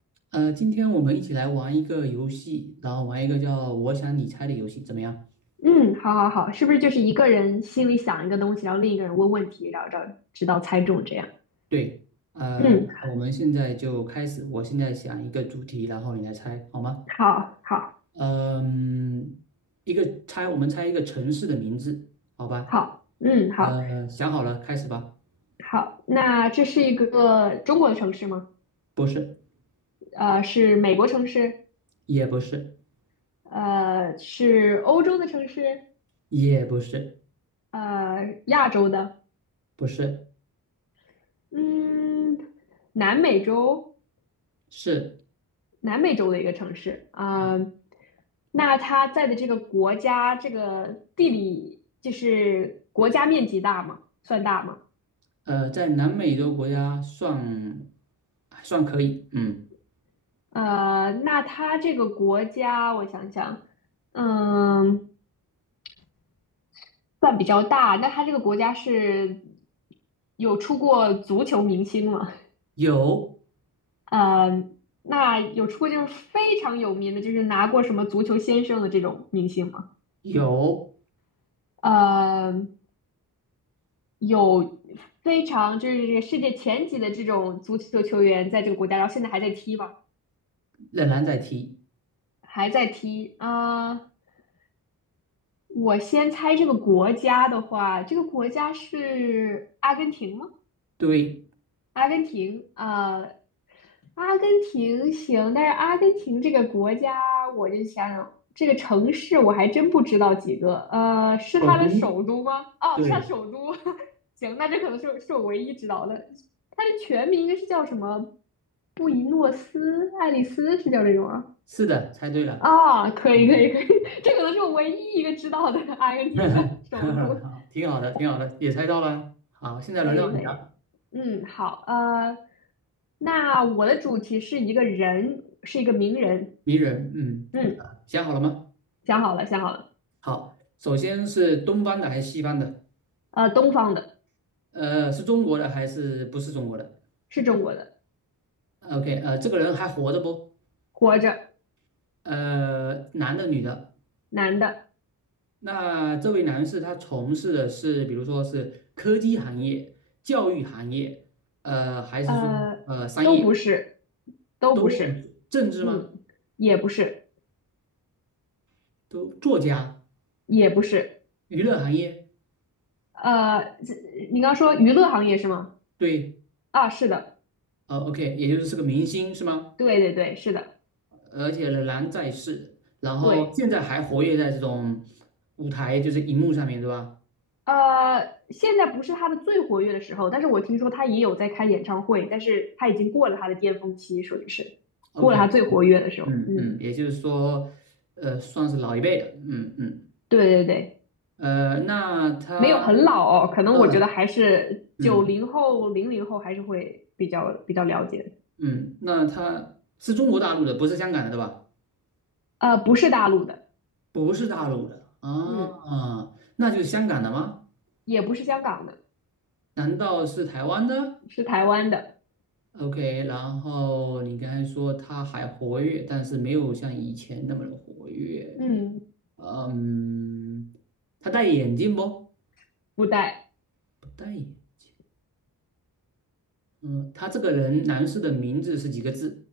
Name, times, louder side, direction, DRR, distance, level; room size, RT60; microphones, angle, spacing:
voice 1, 0.3-5.2 11.7-11.9 12.3-12.8 13.0-17.0 18.2-19.3 19.9-22.0 22.4-22.7 23.6-25.1 29.0-29.3 32.1-32.7 36.3-37.1 39.8-40.2 44.7-45.1 47.3-47.5 55.5-57.8 58.5-59.6 72.8-73.3 80.2-80.8 90.9-91.7 101.0-101.3 111.6-112.1 113.0-113.2 121.7-122.6 123.3-123.4 126.3-129.3 129.6-130.6 136.7-137.4 137.8-138.6 140.2-140.4 140.8-142.7 144.7-146.9 148.8-150.4 152.2-153.8 155.6-158.7 159.0-159.8 160.2-161.1 161.6-163.5 164.8-165.2 165.5-166.0 169.1-169.9 171.5-172.1 176.0-176.3 177.9-179.6 181.3-182.7 183.0-185.0 185.6-187.1 195.1-195.4 196.2-197.7 198.2-200.0 201.4-202.9 203.7-204.0 205.0-205.2 208.6-209.7 210.0-211.5 214.1-216.3 216.6-217.5 219.8-221.1 222.7-228.6 229.4-230.6 231.2-232.2 234.2-234.5 236.8-239.4, right 3 dB, 50° right, 4 dB, 3.3 m, -25 dB
voice 2, 5.6-11.3 12.6-13.1 17.1-17.9 22.7-22.9 23.2-23.9 25.6-28.4 30.1-31.5 33.5-35.8 37.7-39.1 41.5-42.4 42.9-43.8 45.8-47.7 48.5-51.7 52.0-52.7 52.9-54.0 54.2-54.7 60.5-63.6 64.1-65.0 66.7-66.8 67.2-69.4 70.4-72.4 74.1-74.6 75.1-79.8 81.8-82.7 84.2-89.9 92.5-94.0 95.7-100.5 102.0-103.3 104.2-108.3 108.6-114.1 114.4-116.2 116.8-118.2 119.0-121.4 122.6-126.6 126.9-127.4 130.0-130.5 131.1-132.4 133.2-135.4 135.6-136.5 137.5-137.7 139.1-139.8 143.4-144.0 147.3-147.8 151.0-151.3 154.3-154.7 162.3-162.8 163.2-163.8 164.6-165.1 165.8-166.0 166.6-167.1 170.5-171.0 173.2-175.7 176.7-177.2 179.8-180.6 183.2-183.4 187.7-194.6 195.2-196.7 200.3-200.9 202.6-204.8 205.0-206.9 207.2-208.2 212.6-213.6 215.5-215.7 218.1-218.9 221.5-222.0 228.6-229.0 233.0-233.3, left 6 dB, 60° left, 8 dB, 1.2 m, -21 dB
29.0 x 10.5 x 2.7 m, 0.36 s
wide cardioid pair, 110°, 38 cm